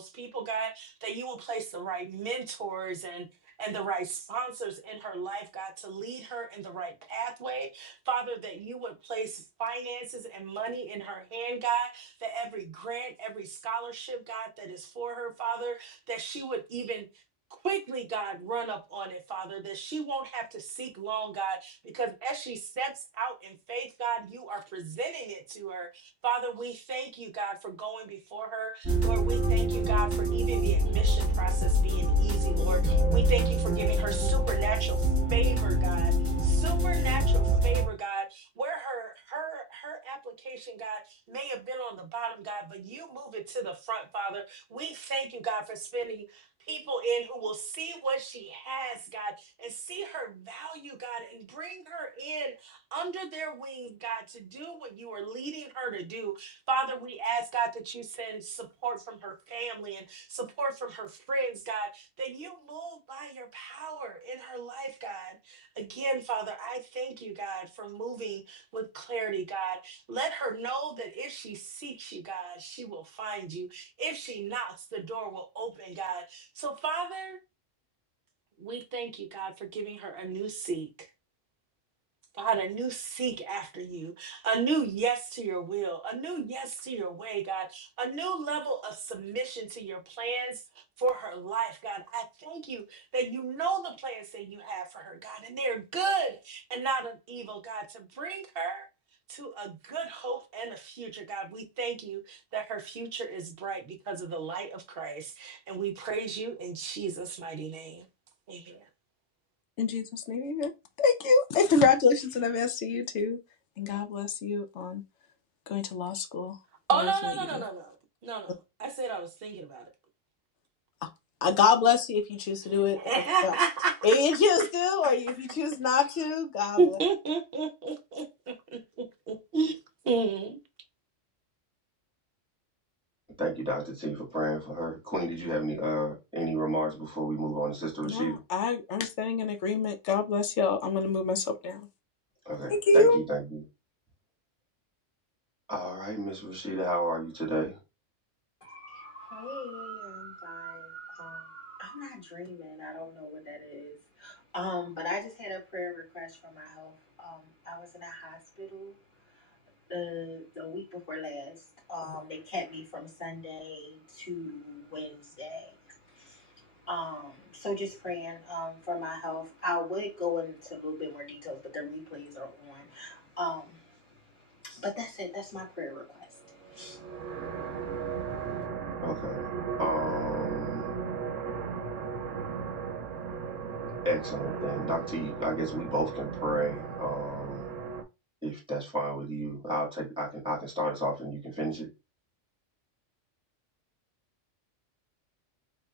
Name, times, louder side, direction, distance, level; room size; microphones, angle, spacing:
voice 1, 0.0-3.3 3.6-17.1 17.5-36.2 36.4-77.4 78.6-81.1 82.3-98.9 99.3-108.1 108.5-108.8 116.9-118.0 118.2-118.5 118.8-119.9 122.9-124.2 125.0-125.1 126.8-129.8 130.0-130.6, right 5 dB, 55° right, 0.8 m, -34 dB
sound 1, 28.8-37.9, right 1 dB, 20° right, 1.3 m, -25 dB
voice 2, 109.8-110.7 111.0-113.4 113.8-115.0 115.7-116.6 117.5-117.6 121.0-121.1 121.4-123.0 123.4-123.5 124.0-126.8 138.0-141.9 142.7-143.2, left 4 dB, 70° left, 0.9 m, -26 dB
voice 3, 133.4-138.4 142.4-143.6 145.7-147.8 179.0-179.5 179.8-181.0 184.0-187.6 188.4-191.9, right 1 dB, 5° right, 1.6 m, -32 dB
voice 4, 148.6-159.0 159.3-159.6 159.9-178.6, left 2 dB, 40° left, 2.1 m, -39 dB
sound 2, 176.6-188.0, right 6 dB, 80° right, 1.0 m, -36 dB
3.8 x 3.4 x 2.3 m
omnidirectional pair, 1.3 m